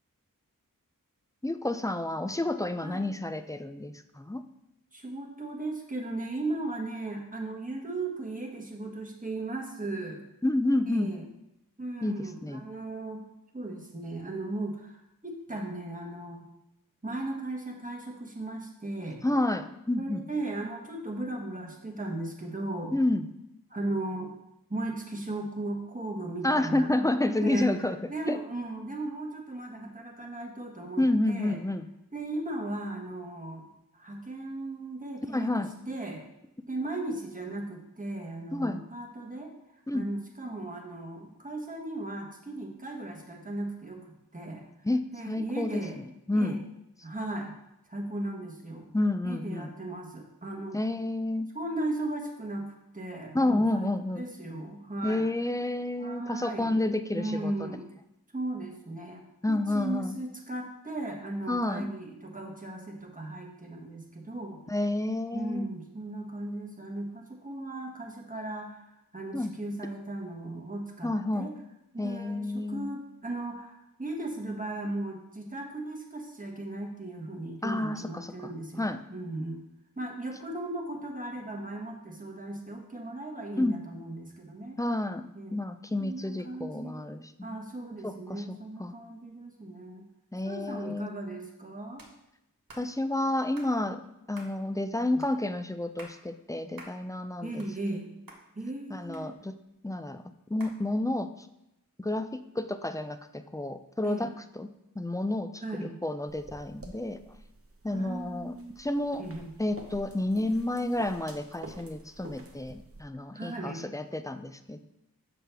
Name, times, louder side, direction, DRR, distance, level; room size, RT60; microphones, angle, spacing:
voice 1, 1.4-4.4 10.4-11.1 12.0-12.1 12.4-12.6 19.2-20.2 22.9-23.3 26.4-28.0 28.3-28.4 31.0-31.9 35.3-35.7 38.5-38.8 39.9-40.0 44.8-45.8 46.3-46.6 48.9-49.7 50.7-51.5 53.3-54.2 55.0-57.7 59.4-60.2 61.5-61.9 64.7-65.7 69.3-69.5 71.0-71.5 72.0-72.9 77.6-79.0 83.6-83.8 84.8-87.5 88.0-88.9 90.3-91.1 92.8-94.0 94.3-97.6 98.9-99.5 99.8-100.2 100.5-101.5 102.0-104.7 105.0-105.6 106.0-107.2 107.8-109.2 109.6-114.8, left 1 dB, 10° left, 9 dB, 0.4 m, -30 dB
voice 2, 4.9-10.2 10.9-11.3 11.8-13.2 13.5-16.4 17.0-19.2 20.0-23.0 23.7-24.3 24.7-26.9 27.4-27.7 28.1-31.6 32.1-33.7 33.9-36.2 36.7-44.6 45.1-46.0 46.3-46.6 47.0-47.5 47.9-48.9 49.2-50.8 51.5-55.2 56.0-56.8 57.1-57.9 58.3-59.2 59.5-64.6 65.3-71.5 71.9-79.6 80.0-84.8 85.3-85.6 86.0-87.1 87.4-90.0 90.4-92.0 95.1-95.2 97.4-98.1 98.5-99.3 104.0-104.3 105.6-106.0 107.9-108.8 109.2-109.5 113.3-113.9, right 2 dB, 25° right, 0 dB, 1.3 m, -37 dB
single person clap quicker, 92.0-92.1 92.7-92.9 93.6-93.7 94.3-94.6 95.2-95.3 95.8-96.2 96.8-97.0 97.4-98.0 98.3-98.4 99.1-99.7 100.6-100.8, right 2 dB, 70° right, 1.2 m, -49 dB
sound 1, 106.3-113.0, right 2 dB, 40° right, 0.9 m, -49 dB
6.6 x 5.8 x 3.4 m, 0.86 s
wide cardioid pair, 45°, 35 cm